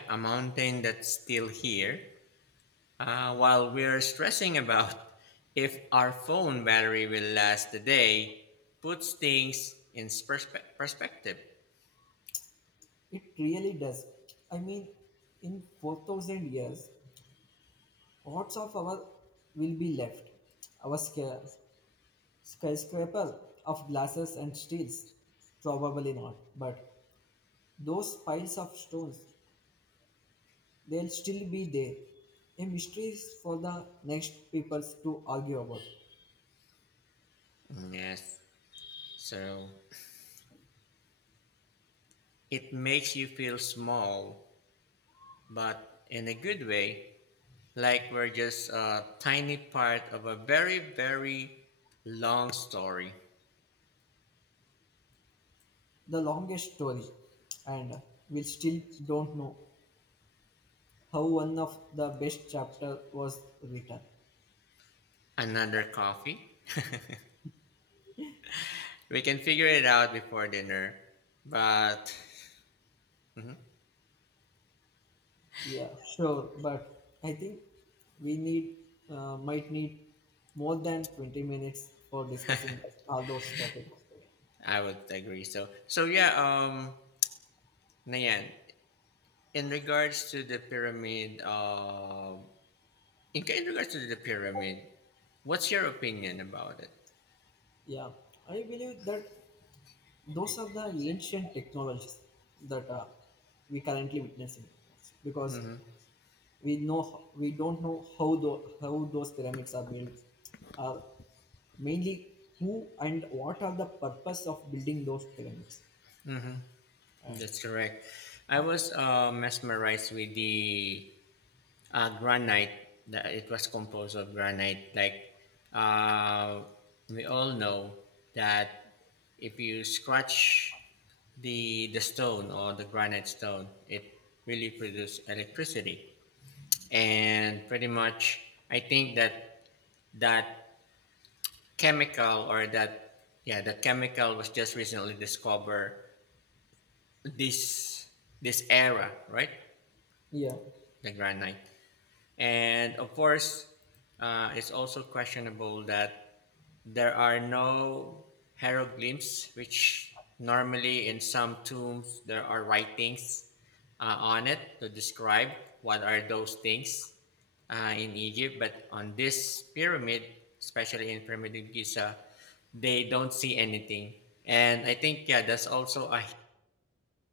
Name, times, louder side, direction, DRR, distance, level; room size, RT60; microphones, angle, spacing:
voice 1, 0.0-2.0 3.0-4.9 5.6-8.3 8.8-11.4 37.7-38.2 39.2-40.1 42.5-44.3 45.5-45.7 46.1-47.0 47.8-51.5 52.0-53.1 65.4-66.4 66.7-67.2 68.4-70.9 71.4-72.5 73.4-73.6 75.5-75.8 82.4-82.8 83.2-83.7 84.6-86.9 88.1-88.5 89.5-92.4 93.3-94.8 95.4-96.9 100.7-100.8 101.1-101.2 105.5-105.8 110.6-110.8 116.2-116.6 117.3-121.0 121.9-122.7 123.1-125.1 125.7-126.7 127.1-127.9 128.3-128.7 129.4-130.7 131.4-134.0 134.5-136.0 136.9-138.4 138.7-139.3 140.1-140.4 141.8-142.9 143.5-145.9 147.2-148.1 148.4-149.5 151.0-151.5 152.4-153.6 154.2-156.1 156.8-158.2 158.6-160.1 160.4-163.4 164.0-165.5 165.8-167.1 167.7-170.2 170.6-174.1 174.4-176.3, left 5 dB, 50° left, 11 dB, 1.4 m, -30 dB
voice 2, 13.1-14.0 14.5-14.9 15.4-16.9 18.2-19.1 19.5-20.2 20.8-21.5 22.5-23.4 23.6-25.0 25.6-26.8 27.8-29.2 30.9-32.0 32.6-36.1 38.7-39.4 45.2-45.6 56.1-57.1 57.5-58.0 58.3-59.5 61.1-64.1 68.2-68.4 75.6-76.9 77.2-77.6 78.2-78.7 79.1-80.0 80.5-81.8 82.1-82.8 83.1-84.3 89.6-89.8 94.5-94.6 97.9-98.1 98.4-99.3 100.3-102.2 102.6-103.1 103.7-104.7 105.2-105.6 106.6-110.1 110.8-111.0 111.8-112.2 112.6-115.8 117.2-117.4 118.5-118.7 136.4-136.7 150.3-150.6, left 1 dB, 20° left, 7 dB, 1.2 m, -36 dB
30.0 x 18.0 x 7.0 m, 0.89 s
head